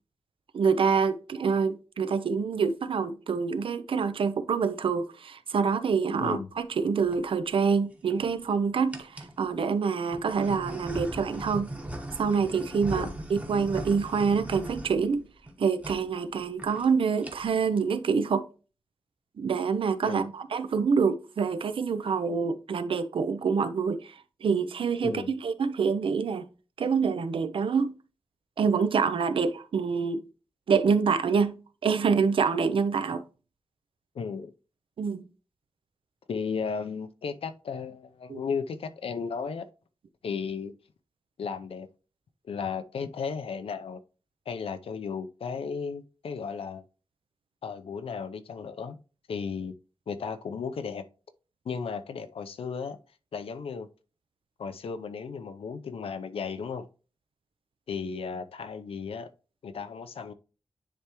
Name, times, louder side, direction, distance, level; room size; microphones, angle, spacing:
voice 1, 0.5-11.7 12.2-15.2 15.6-18.4 19.4-26.5 26.8-27.9 28.6-30.2 30.7-31.6 31.8-33.2 35.0-35.2 38.3-38.4, right 5 dB, 70° right, 0.6 m, -26 dB
sound 1, 6.8-7.2 7.9-8.4 8.9-9.4 10.1-15.5 15.8-16.0 16.3-16.4 16.6-16.9 17.1-17.6, right 1 dB, 15° right, 1.0 m, -39 dB
voice 2, 34.1-34.5 36.3-39.7 40.2-40.7 41.4-41.9 42.5-44.0 44.5-46.8 47.6-49.0 49.3-49.7 50.1-51.0 51.7-53.0 53.3-53.9 54.6-56.9 57.9-59.3 59.6-60.3, left 5 dB, 85° left, 0.6 m, -34 dB
9.9 x 3.4 x 3.0 m
wide cardioid pair, 165°, 9 cm